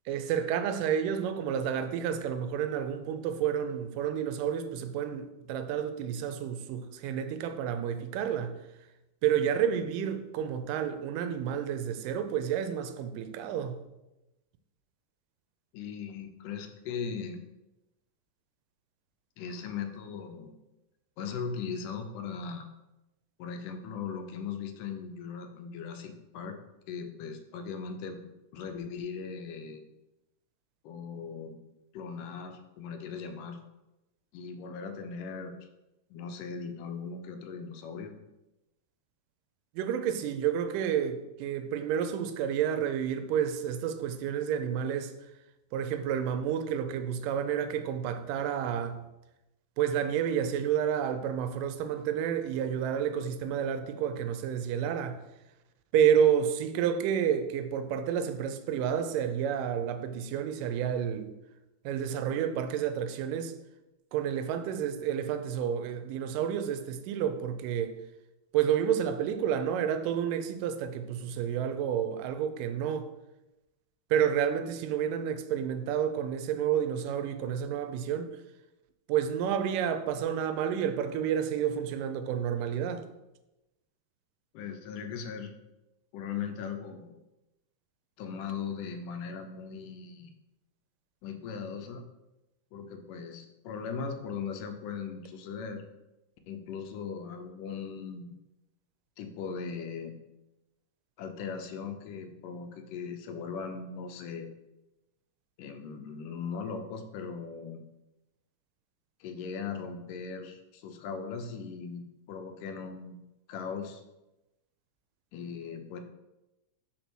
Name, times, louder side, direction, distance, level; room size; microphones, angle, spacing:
voice 1, 0.1-8.6 9.2-13.8 39.8-45.1 45.7-49.0 49.8-55.2 55.9-61.3 61.9-63.5 64.1-68.0 68.5-73.1 74.1-78.3 79.1-83.1, right 8 dB, 85° right, 2.2 m, -30 dB
voice 2, 15.7-17.4 19.4-20.5 21.2-22.7 23.4-26.6 26.9-28.2 28.5-29.8 30.8-31.6 31.9-33.6 34.3-35.5 36.1-38.1 84.5-85.5 86.1-87.2 88.2-90.3 91.2-92.0 92.7-95.8 96.5-98.3 99.2-100.1 101.2-104.5 105.6-107.8 109.2-113.2 113.5-114.0 115.3-116.0, left 6 dB, 80° left, 2.3 m, -39 dB
5.3 x 4.2 x 6.0 m
omnidirectional pair, 3.8 m